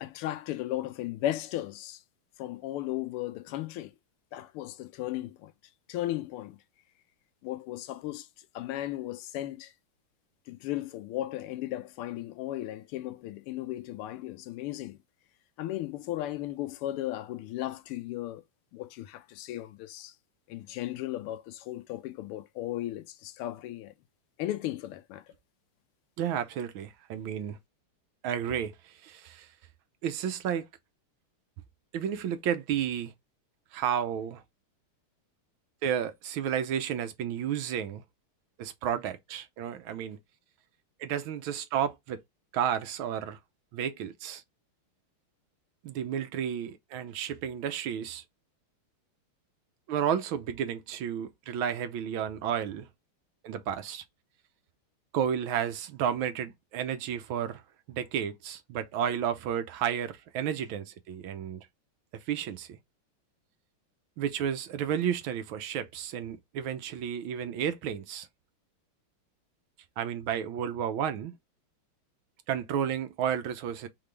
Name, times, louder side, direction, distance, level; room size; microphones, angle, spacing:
voice 1, 0.0-2.0 2.4-3.9 4.3-5.5 5.9-6.6 7.4-8.3 8.5-9.7 10.5-15.0 15.6-18.4 18.7-20.1 20.5-23.9 24.4-25.3, left 14 dB, 85° left, 1.5 m, -36 dB
voice 2, 26.2-27.6 28.2-29.5 30.0-30.7 31.9-33.1 33.7-34.4 35.8-38.0 38.6-40.2 41.0-42.2 42.5-43.4 43.7-44.4 45.8-48.2 49.9-52.9 53.4-54.0 55.1-57.6 57.9-61.7 62.1-62.8 64.2-68.3 70.0-71.3 72.5-73.9, right 9 dB, 70° right, 1.5 m, -32 dB
4.0 x 4.0 x 3.2 m
omnidirectional pair, 2.4 m